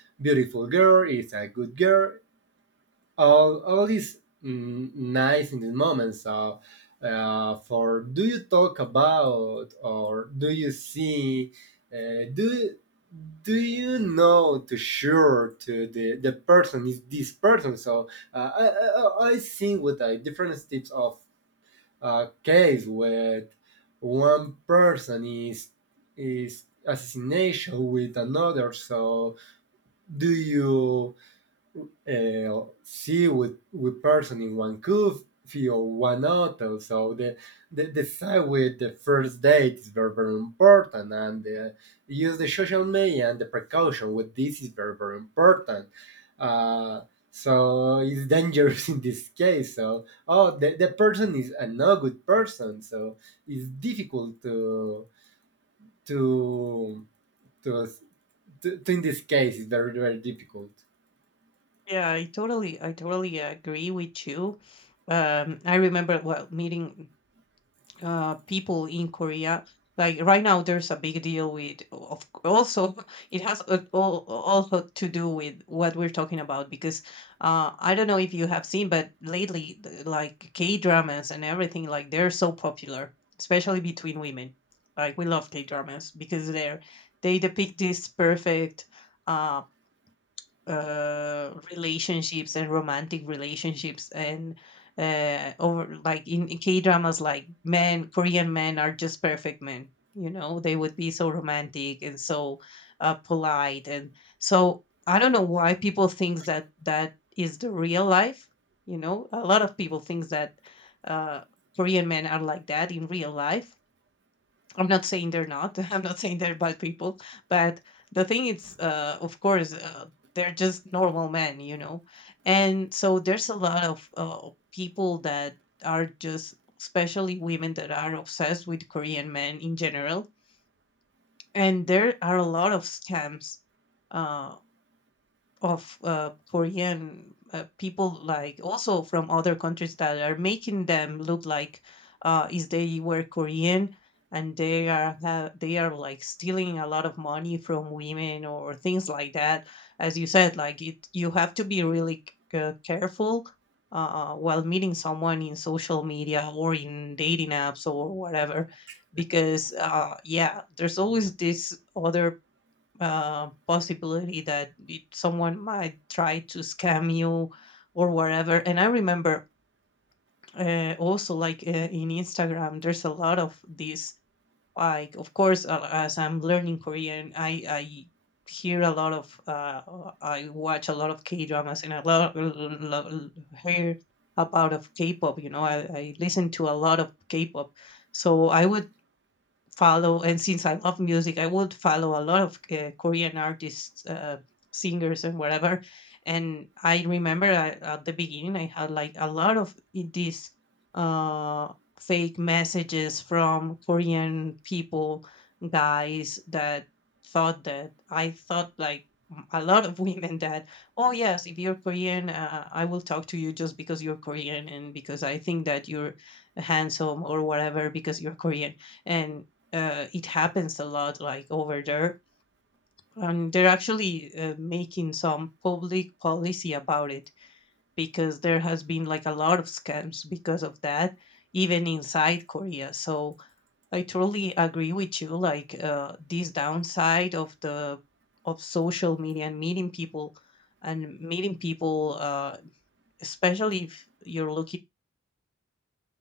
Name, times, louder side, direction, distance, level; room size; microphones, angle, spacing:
voice 1, 0.2-2.2 3.2-4.1 4.4-6.6 7.0-11.5 11.9-12.8 13.1-21.1 22.0-23.5 24.0-25.6 26.2-26.6 26.8-29.3 30.1-31.1 31.7-35.2 35.5-41.7 42.1-46.1 46.4-47.0 47.4-53.1 53.5-55.0 56.1-57.0 57.6-57.9 58.6-60.7, right 3 dB, 60° right, 0.6 m, -24 dB
voice 2, 61.9-64.5 65.1-67.1 68.0-69.6 70.0-72.2 72.4-83.1 83.5-84.5 85.0-88.7 88.9-89.6 90.7-99.9 100.2-104.1 104.4-104.8 105.1-107.1 107.4-108.4 108.9-111.4 111.8-113.6 114.7-117.7 118.1-120.1 120.4-124.4 124.7-125.5 125.8-126.5 126.8-130.2 131.5-133.6 134.1-134.6 135.6-137.2 137.5-143.9 144.3-152.2 152.5-153.4 153.9-158.8 159.1-162.3 163.0-169.4 170.5-174.1 174.8-178.0 178.5-183.9 184.4-188.8 189.8-194.4 194.7-200.5 200.9-201.7 202.0-206.8 207.3-209.0 209.3-219.4 219.7-222.1 223.2-227.2 228.0-231.1 231.5-233.3 233.9-238.0 238.4-240.3 240.8-242.6 243.2-244.8, left 3 dB, 25° left, 0.4 m, -27 dB
5.5 x 2.0 x 3.9 m
head